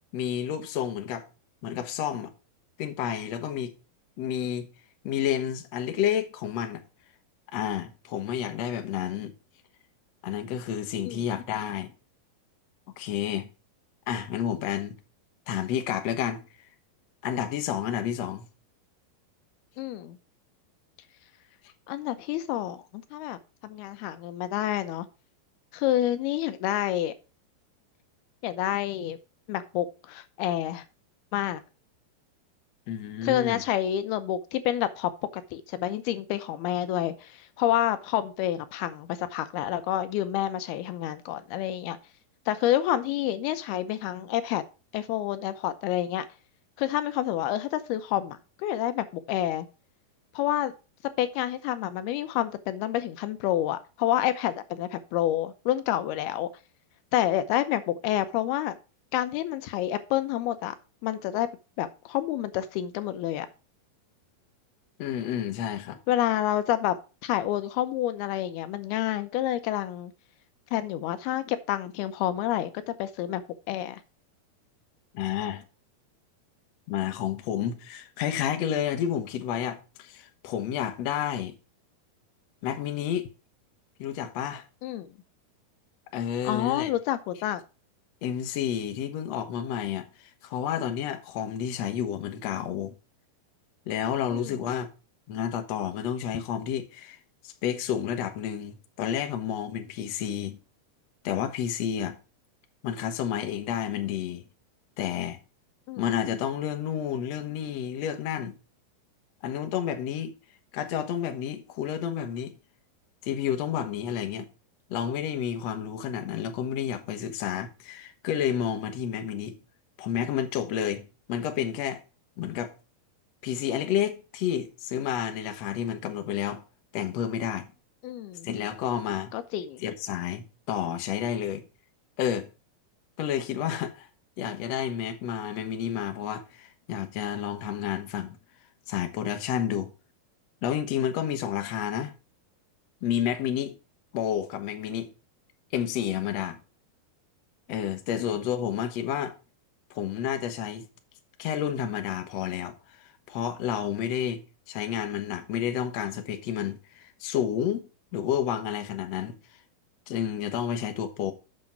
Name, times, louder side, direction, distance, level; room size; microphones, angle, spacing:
voice 1, 0.1-1.2 1.6-2.3 2.8-3.7 4.2-4.7 5.0-6.8 7.5-9.3 10.2-11.9 13.0-13.5 14.1-15.0 15.5-16.5 17.2-18.5 32.9-33.6 65.0-66.0 75.1-75.6 76.9-81.6 82.6-83.3 84.0-84.6 86.1-86.9 88.2-92.9 93.9-94.9 95.3-97.2 97.4-100.6 101.2-102.2 102.8-104.4 105.0-105.4 106.0-108.5 109.4-110.3 110.7-112.5 113.2-114.5 114.9-119.6 120.0-122.0 122.4-122.7 123.4-126.6 126.9-127.7 128.4-129.3 129.8-131.6 132.2-132.5 133.2-134.1 134.4-138.4 138.9-139.9 140.6-142.1 143.0-143.7 144.1-145.1 145.7-146.6 147.7-149.3 149.9-150.9 151.4-154.4 154.7-157.8 158.1-159.4 160.1-161.3, left 9 dB, 70° left, 1.6 m, -30 dB
voice 2, 19.8-20.2 21.9-25.1 25.7-27.1 28.4-29.2 29.5-30.8 31.3-31.6 33.2-42.0 42.5-44.6 44.9-46.3 46.8-49.7 50.3-50.7 51.2-56.5 57.1-58.8 59.1-60.7 61.0-61.5 61.8-63.5 66.1-67.0 67.2-70.1 70.7-73.4 73.7-74.0 84.8-85.1 86.4-87.6 94.3-94.6 105.9-106.0 128.0-128.5 129.3-129.8, left 13 dB, 85° left, 2.7 m, -28 dB
7.7 x 6.3 x 5.8 m
omnidirectional pair, 4.5 m